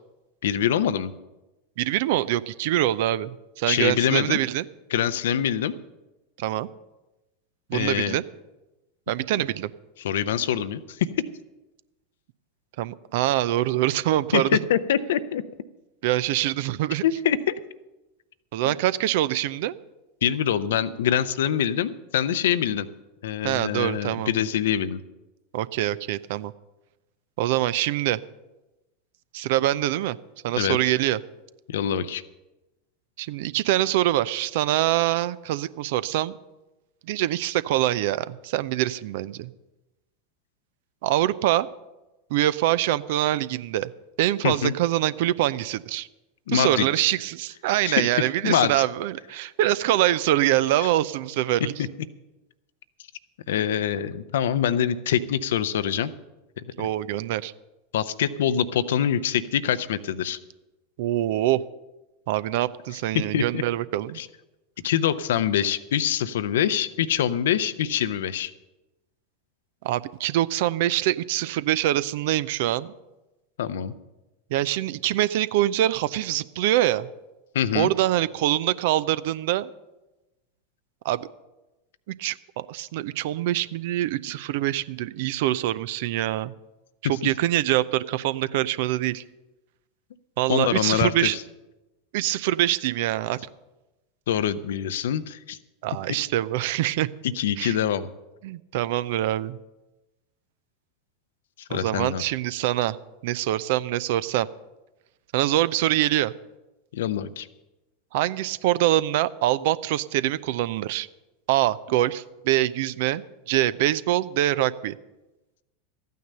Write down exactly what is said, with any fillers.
Bir bir olmadı mı? bir bir mi oldu? Yok, iki bir oldu abi. Sen Şeyi Grand Slam'ı da bilemedim. bildin. Grand Slam'ı bildim. Tamam. Bunu da Ee, bildin. Ben bir tane bildim. soruyu ben sordum ya. Tamam. Aa, doğru doğru, tamam, pardon. Bir an şaşırdım abi. O zaman kaç kaç oldu şimdi? Bir bir oldu. Ben Grand Slam'ı bildim. Sen de şeyi bildin. Ha, doğru, Ee, tamam. Brezilya'yı bildin. Okey okey, tamam. O zaman şimdi sıra bende değil mi? Sana soru Evet. geliyor. Yolla bakayım. Şimdi iki tane soru var. Sana kazık mı sorsam? Diyeceğim ikisi de kolay ya. Sen bilirsin bence. Avrupa UEFA Şampiyonlar Ligi'nde en Hı fazla hı. kazanan kulüp hangisidir? Bu soruları Madrid. şıksız. Aynen yani, bilirsin Madrid. abi böyle. Biraz kolay bir soru geldi ama olsun bu seferlik. Ee, tamam, ben de bir teknik soru soracağım. Ee, Oo, gönder. Basketbolda potanın yüksekliği kaç metredir? Oo. Abi ne yaptın sen ya? Gönder bakalım. iki doksan beş, üç sıfır beş, üç on beş, üç yirmi beş. Abi iki doksan beş ile üç sıfır beş arasındayım şu an. Tamam. Yani şimdi iki metrelik oyuncular hafif zıplıyor ya. Hı hı. Oradan hani kolunda kaldırdığında abi üç aslında üç on beş midir, üç sıfır beş midir? İyi soru sormuşsun ya. Çok yakın ya cevaplar, kafamda karışmada değil. Vallahi Onlar üç onlar sıfır beş artık üç sıfır beş diyeyim ya. Abi. doğru biliyorsun. Aa, işte bu. iki iki devam. Tamamdır abi. O Sıra zaman sende. şimdi sana ne sorsam ne sorsam. Sana zor bir soru geliyor. Yolla bakayım. Hangi spor dalında albatros terimi kullanılır? A. Golf, B. Yüzme, C. Beyzbol, D. Rugby.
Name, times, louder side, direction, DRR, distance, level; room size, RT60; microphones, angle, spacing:
voice 1, 0.4-1.1 3.6-4.4 4.9-5.7 7.7-8.2 10.0-11.1 14.3-15.4 17.0-17.6 18.7-18.8 20.2-22.9 23.2-25.0 30.6-30.9 31.7-32.2 44.4-44.7 46.5-46.9 47.8-48.1 48.4-48.8 53.5-56.1 56.8-56.9 57.9-60.4 63.1-63.6 64.1-64.3 64.8-68.5 73.6-73.9 77.5-77.9 90.5-91.4 94.3-95.6 97.4-98.1 101.7-102.2 106.9-107.5, left 9 dB, 65° left, 14 dB, 0.7 m, -24 dB
voice 2, 1.8-4.6 6.4-6.7 7.7-8.2 9.1-9.7 12.8-14.6 16.0-17.0 18.5-19.7 23.4-24.3 25.5-26.5 27.4-28.2 29.3-30.2 30.4-31.2 33.2-36.3 37.1-39.5 41.0-41.7 42.3-43.9 44.2-46.1 46.5-51.7 56.8-57.5 61.0-61.6 62.3-64.2 69.8-72.9 74.5-77.1 77.7-79.7 81.0-81.3 82.1-86.5 87.1-89.2 90.4-91.4 92.1-93.4 95.8-97.1 97.6-97.8 98.4-99.6 101.7-103.0 103.2-104.5 105.3-106.3 108.1-111.1 111.5-115.0, right 14 dB, 60° right, 17 dB, 0.5 m, -24 dB
14.0 x 9.3 x 6.7 m, 1.0 s
figure-of-eight pair, 85°, 0 cm